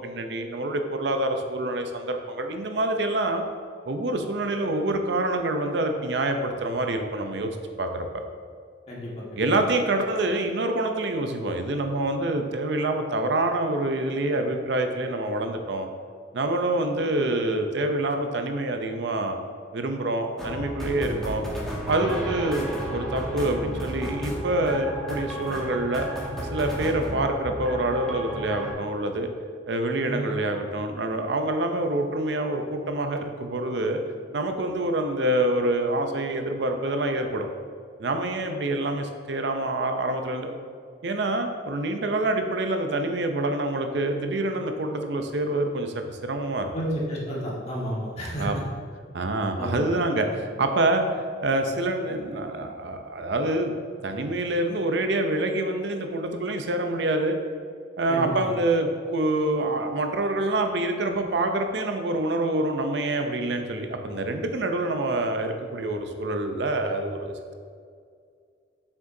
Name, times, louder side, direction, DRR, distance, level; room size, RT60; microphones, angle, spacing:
voice 1, 0.0-3.4 3.9-7.5 7.8-8.2 9.4-15.9 16.3-19.4 19.7-21.4 21.9-26.1 26.5-29.3 29.7-34.0 34.3-37.5 38.0-40.6 41.0-46.7 48.4-48.7 49.1-51.0 51.4-53.7 54.0-57.4 58.0-67.5, right 2 dB, 65° right, 5 dB, 0.6 m, -26 dB
voice 2, 8.9-9.4 30.0-30.3 46.7-48.5 49.6-49.9 58.1-58.5, equal, 35° left, -5 dB, 1.6 m, -31 dB
sound 1, 20.4-28.7, right 1 dB, ahead, 1.2 m, -33 dB
7.6 x 6.0 x 2.7 m, 2.2 s
head